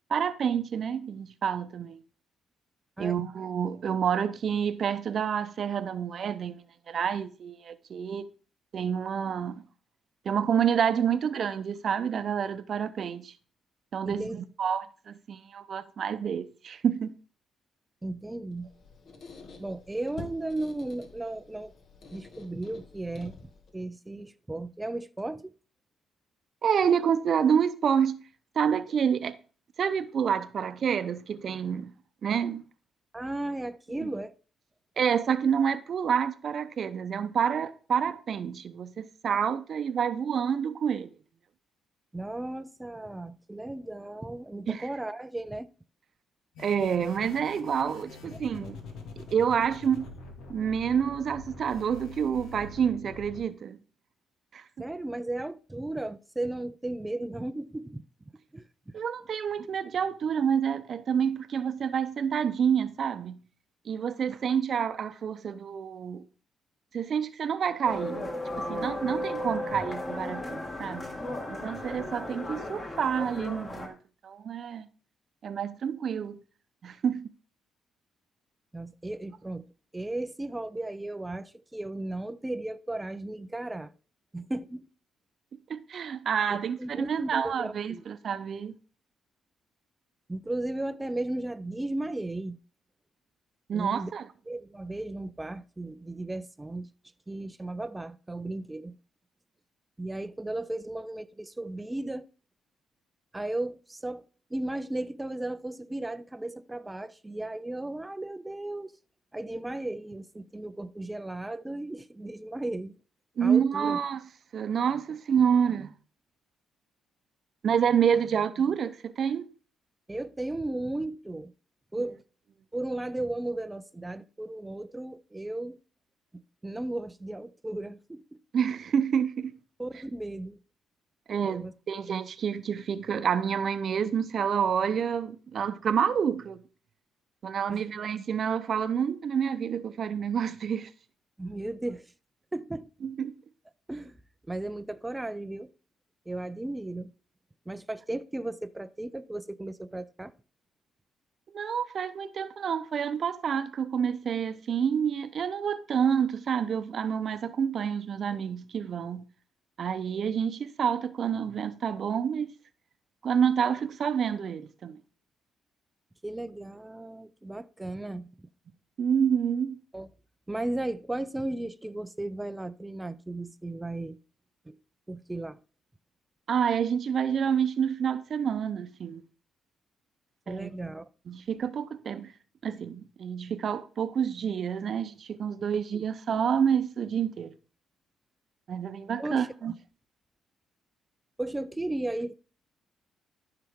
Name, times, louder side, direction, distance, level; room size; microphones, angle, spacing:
voice 1, 0.1-2.0 3.0-8.3 8.7-9.6 10.2-13.3 13.9-14.3 14.6-17.1 26.6-28.2 28.6-29.4 29.8-31.9 32.2-32.6 34.0-34.1 35.0-41.1 44.7-44.9 46.6-48.8 49.2-50.1 50.5-53.8 54.5-54.6 58.9-63.4 63.9-66.2 66.9-68.3 68.6-71.0 71.5-74.0 74.2-74.9 75.4-76.4 76.8-77.3 85.7-88.7 93.7-94.2 113.4-114.2 114.5-115.9 117.6-119.5 128.5-129.5 131.3-136.6 137.4-140.9 143.0-143.3 151.5-159.3 159.8-162.5 163.2-165.0 169.0-169.8 176.5-179.2 180.5-180.7 181.3-182.3 182.6-187.5 188.7-189.7, right 7 dB, 55° right, 0.7 m, -28 dB
voice 2, 14.0-14.4 18.0-18.7 19.6-21.7 22.1-25.5 33.1-34.4 42.1-45.7 47.7-47.8 48.6-48.7 54.8-58.0 58.5-59.0 78.7-79.6 79.9-83.9 84.3-84.9 86.5-88.1 90.3-92.6 93.7-94.1 94.5-96.9 97.3-99.0 100.0-102.3 103.3-104.3 104.5-108.9 109.3-112.9 113.4-114.0 120.1-121.5 121.9-122.2 122.7-125.8 126.3-128.2 129.8-130.6 131.4-131.7 137.7-137.8 141.4-142.1 142.5-142.9 143.9-144.2 144.5-145.7 146.3-147.1 147.7-150.3 166.2-168.3 169.9-170.1 170.5-174.2 174.7-174.8 175.1-175.6 180.5-181.1 185.9-186.0 189.2-189.8 191.4-192.3, right 2 dB, 15° right, 0.5 m, -35 dB
Squeak, 18.5-23.8, left 3 dB, 55° left, 1.7 m, -48 dB
sound 1, 46.5-53.4, left 3 dB, 90° left, 2.0 m, -45 dB
sound 2, 67.8-73.9, left 1 dB, 30° left, 2.2 m, -35 dB
13.5 x 5.8 x 3.7 m
cardioid pair, 90°, 0 cm